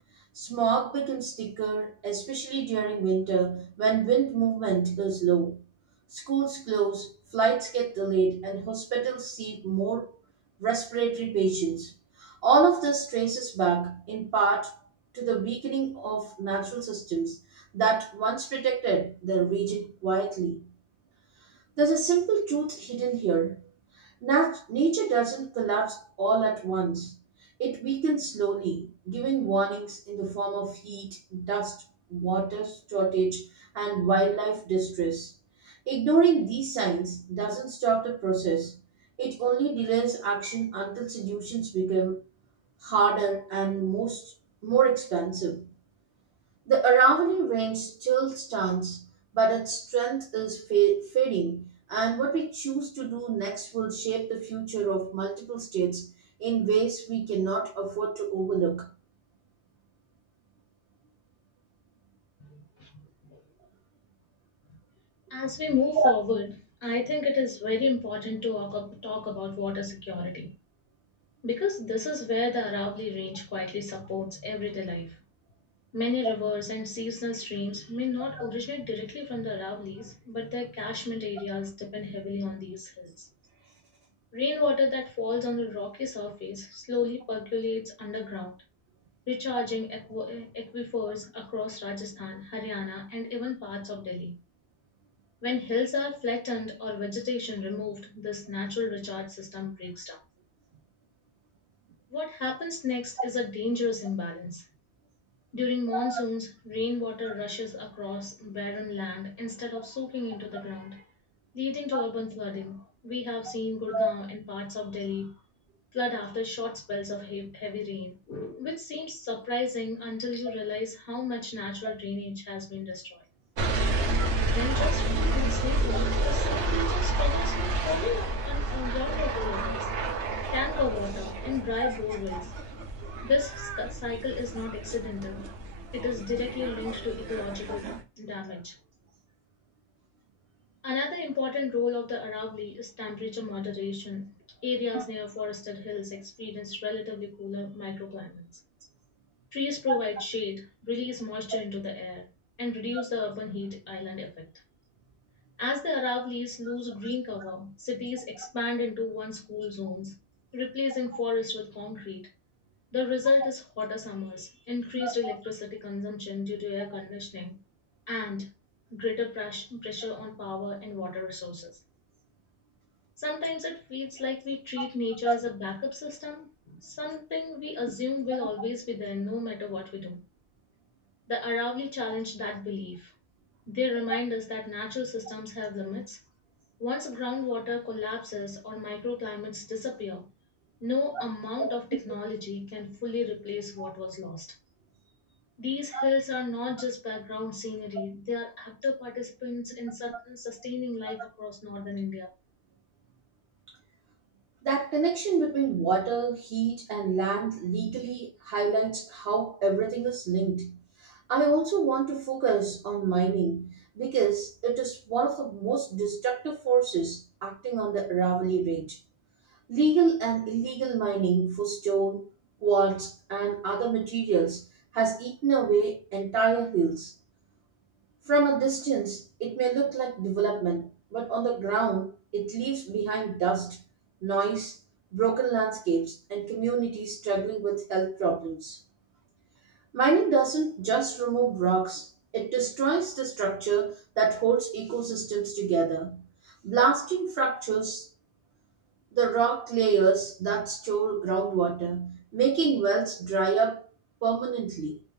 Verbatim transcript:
Smog becomes thicker, especially during winter when wind movement is low. Schools close, flights get delayed, and hospitals see more respiratory patients. All of this traces back, in part, to the weakening of natural systems that once protected the region quietly. There's a simple truth hidden here. Nat- nature doesn't collapse all at once. It weakens slowly, giving warnings in the form of heat, dust, water shortage, and wildlife distress. Ignoring these signs doesn't stop the process. It only delays action until solutions become harder and most more expensive. The Aravali range still stands, but its strength is fa- fading, and what we choose to do next will shape the future of multiple states in ways we cannot afford to overlook. As we move forward, I think it is very important to talk talk about water security because this is where the Aravali Range quietly supports everyday life. Many rivers and seasonal streams may not originate directly from the Aravali's, but their catchment areas depend heavily on these hills. Rainwater that falls on the rocky surface slowly percolates underground, recharging aqu- aquifers across Rajasthan, Haryana, and even parts of Delhi. When hills are flattened or vegetation removed, this natural recharge system breaks down. What happens next is a dangerous imbalance. During monsoons, rainwater rushes across barren land instead of soaking into the ground, leading to urban flooding. We have seen Gurgaon and parts of Delhi flood after short spells of he- heavy rain, which seems surprising until you realize how much natural drainage has been destroyed. When just one snowfall, the same region struggles with falling un- uh, groundwater levels, tanker water, and dry borewells. This sc- cycle is not accidental. It is directly linked to ecological damage. Another important role of the Aravalli is temperature moderation. Areas near forested hills experience relatively cooler microclimates. Trees provide shade, release moisture into the air, and reduce the urban heat island effect. As the Aravallis lose green cover, cities expand into once cool zones, replacing forests with concrete. The result is hotter summers, increased electricity consumption due to air conditioning, and greater pres- pressure on power and water resources. Sometimes it feels like we treat nature as a backup system, something we assume will always be there no matter what we do. The Aravali challenge that belief. They remind us that natural systems have limits. Once groundwater collapses or microclimates disappear, no amount of technology can fully replace what was lost. These hills are not just background scenery, they are active participants in su- sustaining life across northern India. That connection between water, heat, and land legally highlights how everything is linked. I also want to focus on mining because it is one of the most destructive forces acting on the Aravalli Range. Legal and illegal mining for stone, quartz, and other materials has eaten away entire hills. From a distance, it may look like development, but on the ground, it leaves behind dust, noise, broken landscapes, and communities struggling with health problems. Mining doesn't just remove rocks, it destroys the structure that holds ecosystems together. Blasting fractures the rock layers that store groundwater, making wells dry up permanently.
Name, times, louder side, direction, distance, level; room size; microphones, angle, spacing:
voice 1, 0.3-5.6 6.1-10.1 10.6-11.9 12.2-14.8 15.1-20.7 21.8-23.7 23.9-27.2 27.4-31.8 32.1-35.3 35.6-38.8 39.2-42.2 42.8-44.3 44.6-45.7 46.7-49.1 49.3-56.1 56.4-58.9 65.9-66.1 105.9-106.2 111.9-112.0 113.9-114.1 131.8-131.9 132.3-132.4 144.9-145.0 149.9-150.0 165.0-165.4 175.2-175.3 191.6-191.7 193.8-193.9 195.9-196.1 201.1-201.2 204.6-219.0 219.7-222.3 222.6-224.7 224.9-227.1 228.3-233.8 234.2-234.8 235.1-238.8 239.9-248.1 249.1-253.9 254.2-255.0, right 6 dB, 65° right, 0.8 m, -27 dB
voice 2, 62.4-62.9 63.3-63.4 65.3-66.5 66.8-70.5 71.4-75.2 75.9-83.3 84.3-88.5 89.3-94.4 95.4-100.2 102.1-104.6 105.5-111.0 111.5-115.3 115.9-123.2 124.5-129.9 130.5-132.5 133.2-135.5 135.9-138.8 140.8-144.2 144.6-148.4 149.5-152.3 152.6-154.5 155.6-160.1 160.5-162.3 162.9-167.6 168.1-168.5 168.9-171.7 173.2-180.2 181.3-183.1 183.7-186.2 186.8-190.2 190.8-194.5 195.6-202.3, left 4 dB, 55° left, 1.0 m, -32 dB
sound 1, 123.6-138.0, right 2 dB, 90° right, 1.0 m, -30 dB
2.7 x 2.5 x 3.5 m
omnidirectional pair, 1.2 m